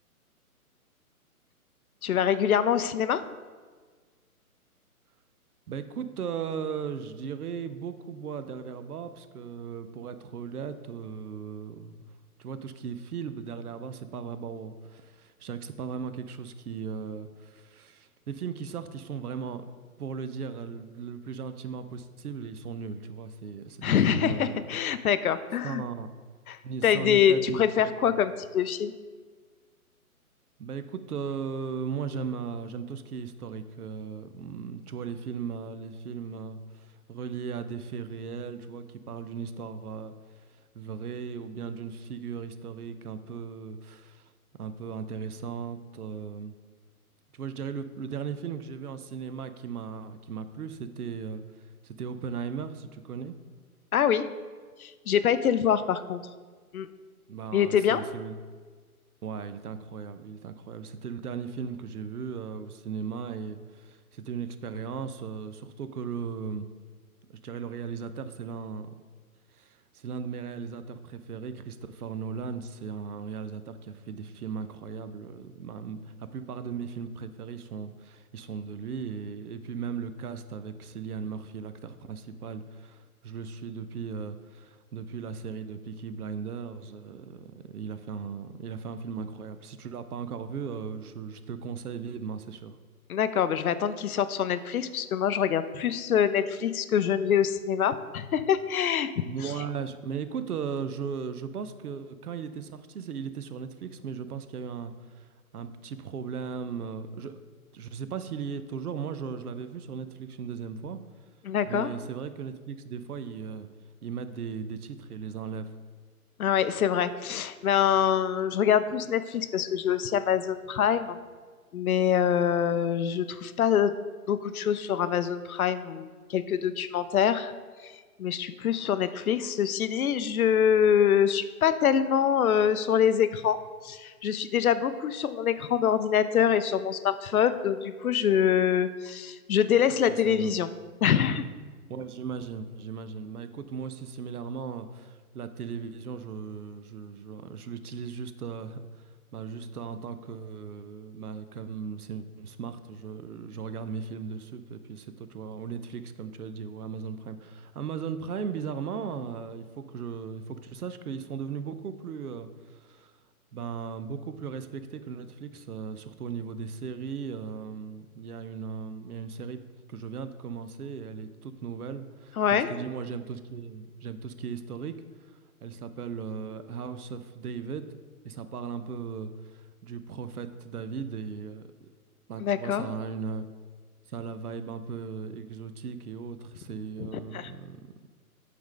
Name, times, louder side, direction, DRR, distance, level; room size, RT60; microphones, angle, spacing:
voice 1, 2.0-3.2 23.8-25.8 26.5-28.9 53.9-54.3 54.8-56.2 56.7-56.9 57.5-58.0 93.1-99.5 111.4-111.9 116.4-121.2 121.7-123.9 124.3-127.5 127.8-127.9 128.2-140.7 141.0-141.5 172.4-172.7 182.4-182.9 187.3-187.5, left 8 dB, 70° left, 13 dB, 0.5 m, -25 dB
voice 2, 5.7-12.1 12.4-19.6 20.0-24.7 25.6-26.2 26.6-28.2 30.6-40.4 40.7-44.3 44.6-46.5 47.3-53.4 57.3-58.4 59.2-66.7 67.4-68.9 69.5-92.8 99.2-107.4 107.7-111.0 111.6-113.7 114.0-115.7 140.2-140.5 141.9-163.1 163.5-169.6 169.9-174.9 175.6-177.9 178.2-181.7 182.3-183.5 184.1-187.8, right 6 dB, 80° right, 11 dB, 0.7 m, -37 dB
8.5 x 3.7 x 3.8 m, 1.5 s
hypercardioid pair, 150°, 45 cm